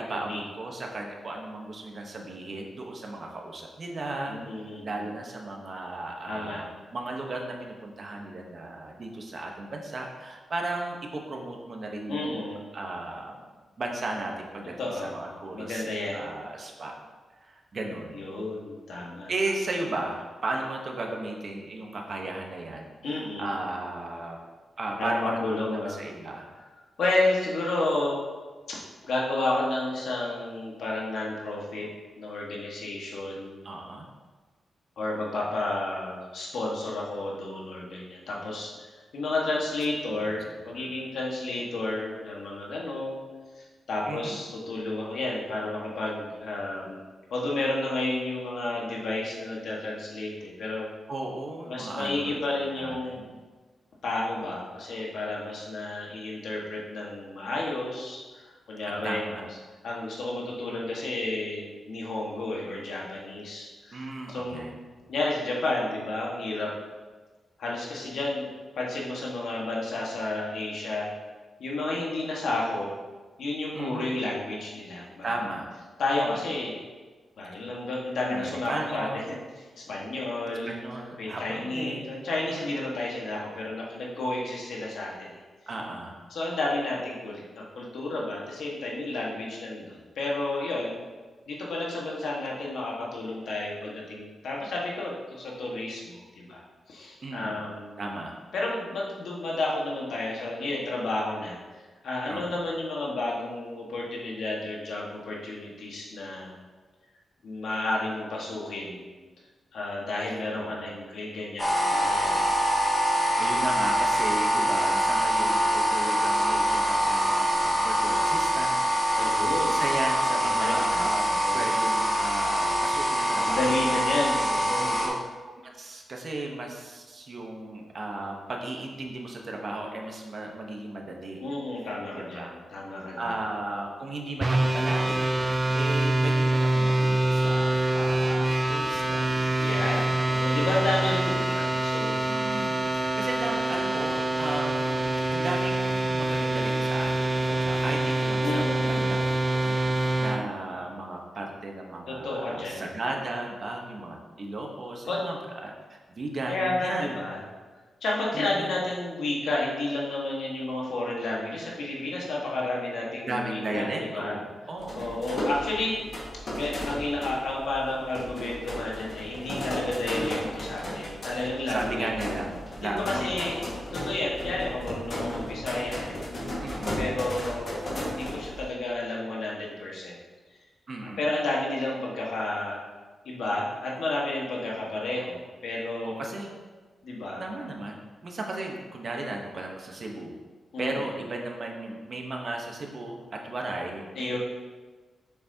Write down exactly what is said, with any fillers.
Paabot ko sa kanya kung ano mang gusto nilang sabihin doon sa mga kausap nila, Mm. lalo na sa mga, ah, Tama. mga lugar na pinupuntahan nila na dito sa ating bansa. Parang ipo-promote mo na rin yung, Mm. ah, bansa natin pagdating Totoo, sa mga maganda tourist, 'yan. ah, spot, gano'n. 'Yun, tama. Eh, sa'yo ba, paano mo 'to gagamitin yung kakayahan na 'yan? Mm. Ah, ah, Para para makatulong makatulong naman sa 'no? iba? Well, siguro gagawa ako ng isang parang non-profit na organization Oo. or magpapa-sponsor ako do'n or ganiyan. Tapos yung mga translator, magiging translator ng mga ano, tapos Mm. tutulong ako 'yan para makapag, um, although meron na ngayon yung mga device na nagta-translate, eh, pero Oo, yung mas mga maigi Android pa phone rin natin. yung tao ba kasi para mas nai-interpret ng maayos. Ah, Kunyari tama. mas ang gusto ko matutunan kasi Nihongo, eh, or Japanese. Hmm, So, okey. kunyari sa Japan 'di ba ang hirap halos kasi diyan pansin mo sa mga bansa sa Asia, yung mga hindi nasakop, yun yung puro yung Mm. language nila kumbaga. Tama. Tayo kasi ano lang ba ang dami ng sumako Amerikano. sa'tin, Espanyol, Espanyol, may Chinese. Hapones. Yung Chinese hindi naman tayo sinakop pero nag nag-coexist sila sa'tin, eh. Oo. So, ang dami nating kul ah, kultura ba at the same time yung language nandun. Pero yun, dito pa lang sa bansa natin makakatulong tayo pagdating tapos sabi ko sa turismo 'di ba? Mm, Um, tama. pero mad dum madako naman tayo sa yun trabaho na. Ah, ano Oo. naman yung mga bagong oportunidad or job opportunities na maaari mong pasukin, ah, dahil meron ka ng gan ganyan na kakayahan? Ayun na nga kasi 'di ba sa ngayon eh, talagang mayro'n akong mga virtual assistant. Ayun. Isa 'yan sa mga, Maganda 'yan. ah, puwedeng, ah, pasukin na Ang dali trabaho. na niyan, oo. So, mas kasi mas yung, ah, pag-iintindi mo sa trabaho, eh, mas ma magiging madali, Mm, tama ka 'di diyan, ba? tama ka diyan. Ah, kung hindi man ako dalaga, eh, puwede naman akong makinig sa, ah, voice note, 'Yan, oh, 'di ba ang daming Mm. so Kasi ang daming ano, um, ang daming magaganda rito sa ating bansa kahit dito lang sa Mm. malalaki na mga parte ng mga Totoo ka diyan. Sagada, Baguio, mga Ilocos, yung mga pra Vigan, Kaya nga 'di 'yan. ba? Tsaka 'pag sinabi Mm. nating wika hindi lang naman 'yan yung mga foreign languages, sa Pilipinas napakarami nating Daming wika 'di ba? dialekto, oo. Oo, actually me ang ina ang parang argumento nga diyan ay hindi talaga dialekto sa'tin, talagang Sabi nga language. nila, 'Di ba kasi language. totoo 'yan, kunyari ako marunong ako mag-Bisaya, Mm. pero hindi ko siya talaga alam one hundred percent. Pero Mm. ang dami nilang pagkakaiba at marami ring pagkakapareho, pero Oo, kasi 'di ba? tama naman. Minsan kasi kunyari nandun ka lang sa Cebu, pero Mm. iba naman yung may mga sa Cebu at Waray Ayun.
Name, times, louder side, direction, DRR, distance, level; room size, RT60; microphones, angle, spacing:
voice 1, 0.0-12.5 12.7-13.4 13.8-15.8 16.1-16.9 17.4-18.2 19.3-24.4 24.8-26.5 33.6-34.1 40.1-40.3 40.6-40.9 44.1-44.4 51.1-53.4 59.0-59.5 63.9-64.7 73.7-74.2 75.2-75.7 76.2-76.4 78.3-79.3 80.6-82.1 82.5-82.9 85.7-86.3 97.2-97.6 98.0-98.3 102.3-102.6 110.2-111.0 113.2-118.8 119.7-121.3 121.5-124.0 125.0-125.1 125.4-131.4 132.1-132.6 133.2-135.5 135.7-139.4 140.8-141.1 142.3-149.2 149.5-157.1 158.3-158.7 163.3-165.1 171.7-173.5 176.6-177.0 180.9-181.2 186.0-186.5 187.4-190.4 190.8-194.4, right 2 dB, 50° right, 1 dB, 1.1 m, -35 dB
voice 2, 4.3-5.0 6.3-6.6 12.1-12.6 14.8-16.2 18.1-19.3 23.0-23.5 25.0-26.0 27.0-28.2 28.7-28.8 29.0-31.9 32.2-33.6 35.0-38.7 39.1-43.2 43.5-47.0 47.3-50.9 51.7-53.2 54.0-59.2 59.8-64.6 65.1-66.7 67.6-68.5 68.8-71.1 71.6-72.9 73.4-75.3 76.0-76.8 77.4-79.4 79.8-80.7 81.2-85.3 86.3-91.0 91.5-96.6 96.9-97.9 98.5-101.6 102.0-106.5 107.4-109.1 109.7-112.5 119.1-119.8 120.3-121.6 123.3-125.0 131.4-133.2 139.6-142.2 148.4-149.3 152.1-152.8 155.1-155.2 156.5-157.4 158.0-164.4 164.9-165.9 166.5-172.1 172.8-173.6 173.9-176.2 177.0-180.2 181.2-182.8 183.2-186.2 187.0-187.4 190.7-190.9 194.1-194.4, left 2 dB, 80° left, -3 dB, 1.6 m, -31 dB
sound 1, 111.6-125.1, equal, 15° left, 1.6 m, -24 dB
sound 2, 134.4-150.4, right 1 dB, 25° right, 0.4 m, -25 dB
sound 3, 164.8-178.7, left 1 dB, 45° left, 1.7 m, -35 dB
7.1 x 6.0 x 2.9 m, 1.3 s
cardioid pair, 100°, 0 cm